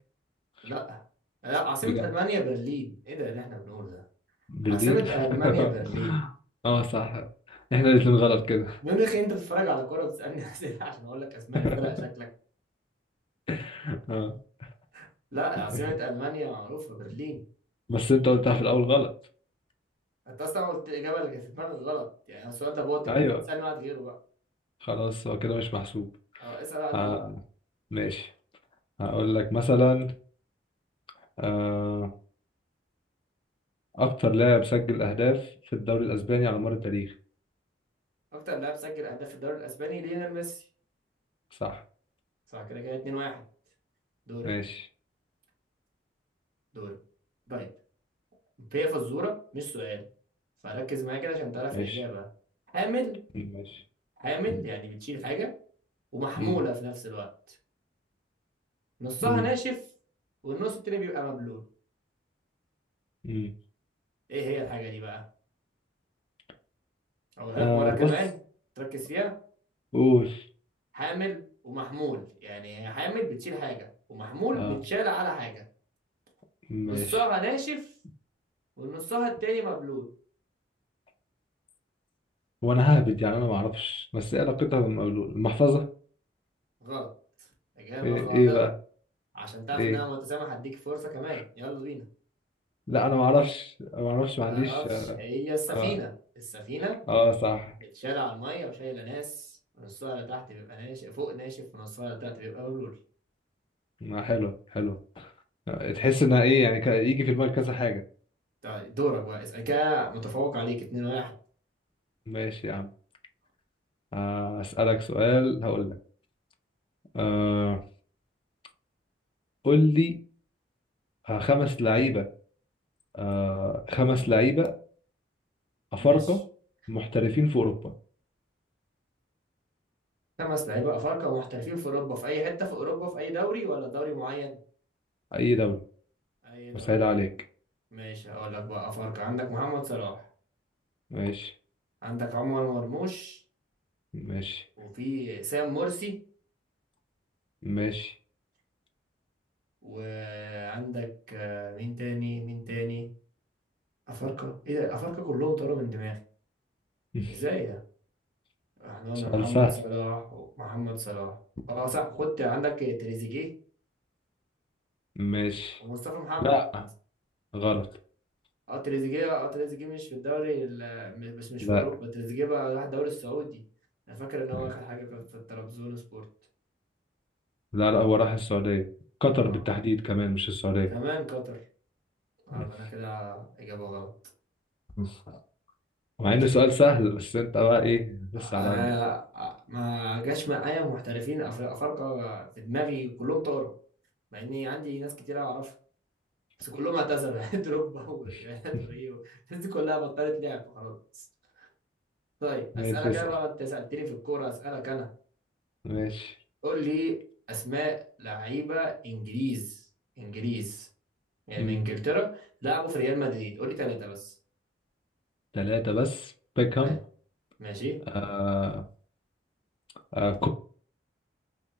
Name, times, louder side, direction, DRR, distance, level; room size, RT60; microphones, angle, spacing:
voice 1, 0.6-1.0 1.4-4.0 4.7-6.2 8.8-12.3 14.9-15.1 15.3-17.4 20.3-24.1 26.4-27.1 38.3-40.6 42.5-43.4 44.3-44.5 46.7-47.0 47.5-47.7 48.7-50.0 50.6-52.3 52.7-53.2 54.2-55.5 56.1-57.3 59.0-59.8 60.4-61.6 64.3-65.2 67.4-68.3 68.8-69.3 70.9-75.6 76.8-77.8 78.8-80.1 86.8-87.1 87.8-88.6 89.3-92.0 94.4-96.1 96.5-97.0 98.0-99.5 99.8-102.9 108.6-111.3 126.0-126.2 130.4-134.6 136.4-137.0 137.9-140.2 142.0-143.4 144.8-146.1 149.8-153.0 154.1-156.2 157.3-157.8 158.8-161.4 161.7-163.5 165.8-166.5 168.7-173.6 174.1-176.2 179.3-179.6 180.9-181.6 182.5-184.1 186.3-186.4 188.5-193.7 194.3-195.7 196.6-200.9 202.4-205.1 206.6-207.1 207.5-209.8 210.2-210.9 211.5-214.3 216.8-217.0 217.6-218.0, right 1 dB, 55° right, -1 dB, 1.3 m, -32 dB
voice 2, 4.5-6.3 6.6-7.3 7.7-8.8 11.5-11.9 13.5-14.4 15.7-15.8 17.9-19.1 23.1-23.4 24.8-26.1 26.3-26.6 26.9-27.3 27.9-28.3 29.0-30.1 31.4-32.1 34.0-37.1 41.6-41.8 44.4-44.9 51.7-52.0 53.5-53.8 56.4-56.6 59.2-59.5 63.2-63.5 67.6-68.1 69.9-70.4 74.5-74.8 76.7-77.2 82.6-85.9 88.0-88.7 89.8-90.0 91.3-91.4 92.9-95.2 95.7-96.0 97.1-97.7 104.0-105.3 105.7-108.0 112.3-112.9 114.1-115.9 117.1-117.8 119.6-120.2 121.3-122.3 123.1-124.7 125.9-126.4 126.9-127.9 135.3-135.8 136.7-137.3 141.1-141.5 144.1-144.6 147.6-148.1 157.1-157.4 159.3-159.7 165.2-165.8 166.4-166.9 167.5-167.9 171.6-171.8 177.7-178.9 179.2-180.9 182.5-182.7 185.0-185.2 186.2-188.9 198.3-198.4 202.8-203.2 205.8-206.3 211.6-211.8 215.5-217.0 218.1-218.8 220.1-220.5, left 2 dB, 30° left, 6 dB, 0.4 m, -25 dB
5.4 x 2.1 x 2.8 m, 0.42 s
head